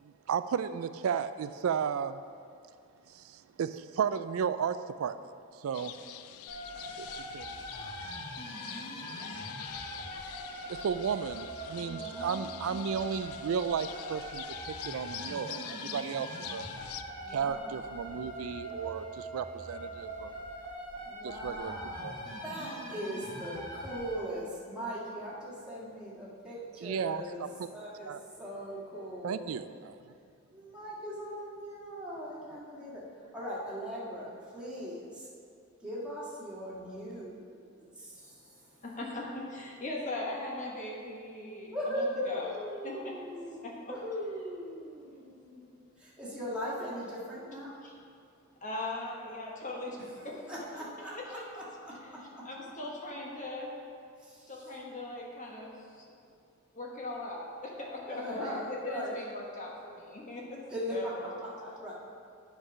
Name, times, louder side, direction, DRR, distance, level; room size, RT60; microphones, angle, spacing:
voice 1, 0.0-2.2 3.1-5.3 5.6-5.9 10.7-16.7 17.3-20.4 21.2-22.1 26.8-27.7 28.1-28.2 29.2-30.0, right 7 dB, 70° right, 12 dB, 0.3 m, -34 dB
sound 1, 5.7-17.0, left 11 dB, 80° left, 0.3 m, -45 dB
sound 2, 6.5-24.1, right 1 dB, 20° left, 1.3 m, -42 dB
voice 2, 11.7-13.0 17.2-17.9 21.0-29.6 30.5-35.3 35.8-38.4 41.7-47.8 50.5-52.4 54.2-54.7 58.1-59.2 60.7-61.9, equal, 5° right, -8 dB, 1.8 m, -40 dB
voice 3, 38.1-42.5 42.8-43.1 43.6-43.7 45.2-45.3 47.8-47.9 48.6-50.0 50.2-50.3 51.1-51.2 51.5-51.6 52.0-52.2 52.4-53.7 54.5-56.0 56.7-60.6 60.9-61.2, left 2 dB, 35° left, -2 dB, 1.3 m, -40 dB
8.6 x 4.7 x 5.5 m, 2.4 s
head